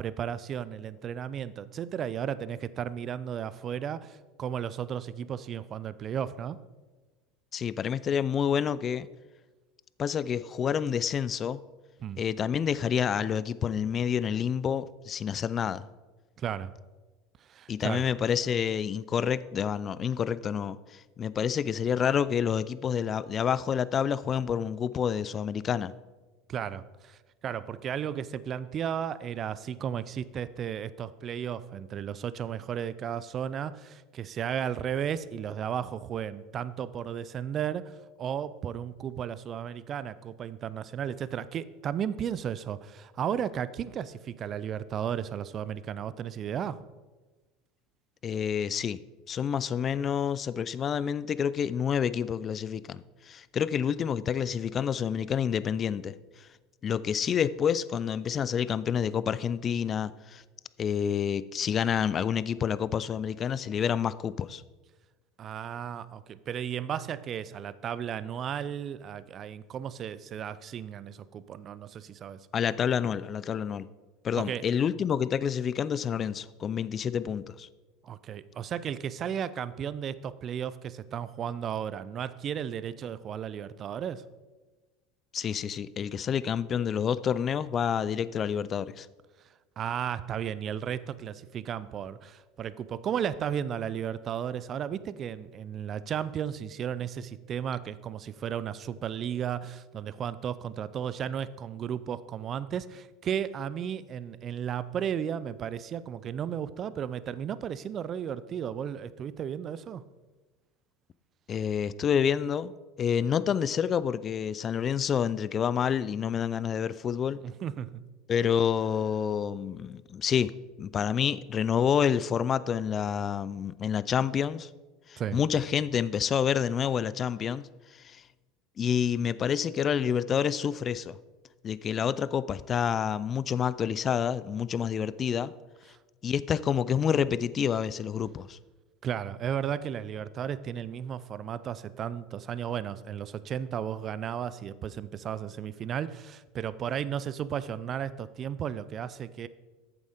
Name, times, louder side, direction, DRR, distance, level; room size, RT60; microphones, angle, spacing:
voice 1, 0.0-6.6 12.0-12.2 16.4-16.7 17.5-18.1 26.5-37.9 38.2-46.8 65.4-72.5 74.3-74.7 78.0-84.2 89.8-110.0 117.4-118.0 125.2-125.4 139.0-149.5, right 9 dB, 40° right, 16 dB, 0.4 m, -34 dB
voice 2, 7.5-9.1 10.0-11.6 12.2-15.9 17.7-25.9 48.2-49.0 49.3-56.5 56.8-60.4 60.8-64.6 72.5-73.9 74.2-77.7 85.3-89.1 111.5-112.7 113.0-117.4 118.3-120.5 120.8-124.7 125.1-127.7 127.9-128.2 128.8-131.2 131.6-135.5 136.2-138.6, left 8 dB, 35° left, 17 dB, 0.4 m, -28 dB
8.4 x 7.0 x 5.1 m, 1.2 s
hypercardioid pair, 95°, 0 cm